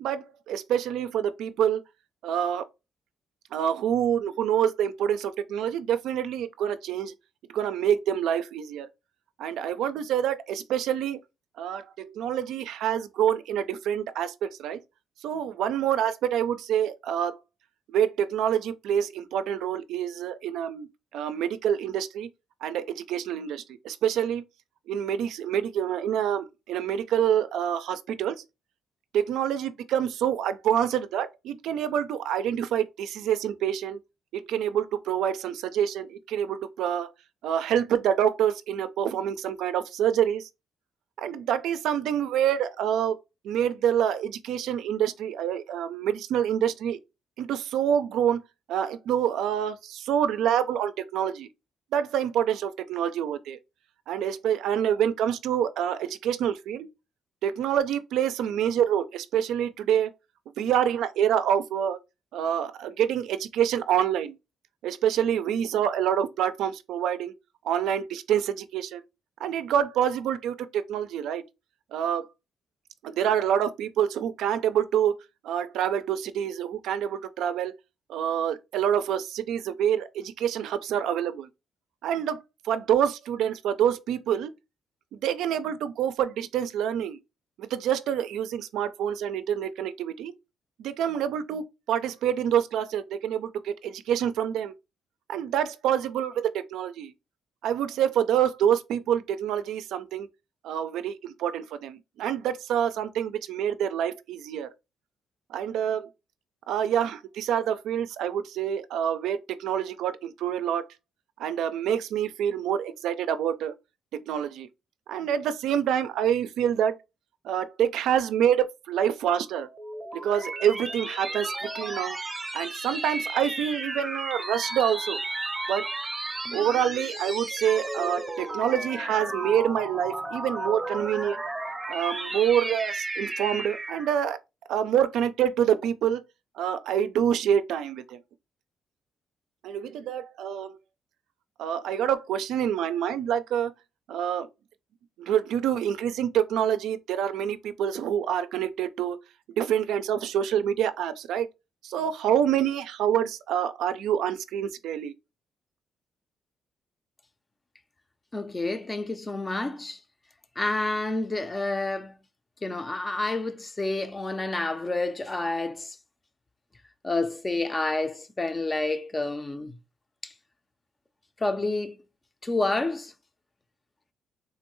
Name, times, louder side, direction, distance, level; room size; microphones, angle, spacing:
voice 1, 0.0-1.8 2.2-2.6 3.5-7.1 7.5-8.9 9.4-11.2 11.6-14.8 15.2-17.4 17.9-20.9 21.1-22.3 22.6-24.4 24.9-28.4 29.1-34.0 34.3-37.1 37.4-40.5 41.2-43.2 43.4-47.0 47.4-48.4 48.7-51.5 51.9-53.6 54.1-56.9 57.4-60.1 60.6-62.0 62.3-64.4 64.8-67.3 67.6-69.0 69.4-71.4 71.9-72.3 73.0-75.2 75.4-77.7 78.1-81.5 82.0-84.5 85.2-87.2 87.6-90.3 90.8-94.7 95.3-97.1 97.6-100.3 100.6-104.7 105.5-106.1 106.7-110.8 111.4-113.7 114.1-114.7 115.1-117.0 117.4-119.7 120.1-122.2 122.5-125.2 125.7-125.9 126.5-131.4 131.9-134.4 134.7-136.2 136.6-138.2 139.6-140.7 141.6-143.7 144.1-144.5 145.2-149.2 149.6-151.5 151.8-155.1, right 9 dB, 85° right, 0.3 m, -27 dB
sound 1, 119.6-134.3, right 2 dB, 20° right, 0.6 m, -34 dB
voice 2, 158.3-160.0 160.6-162.1 162.6-166.0 167.0-169.8 170.2-170.3 171.4-172.0 172.4-173.1, left 2 dB, 20° left, 0.5 m, -29 dB
3.6 x 2.1 x 3.0 m
cardioid pair, 90°, 0 cm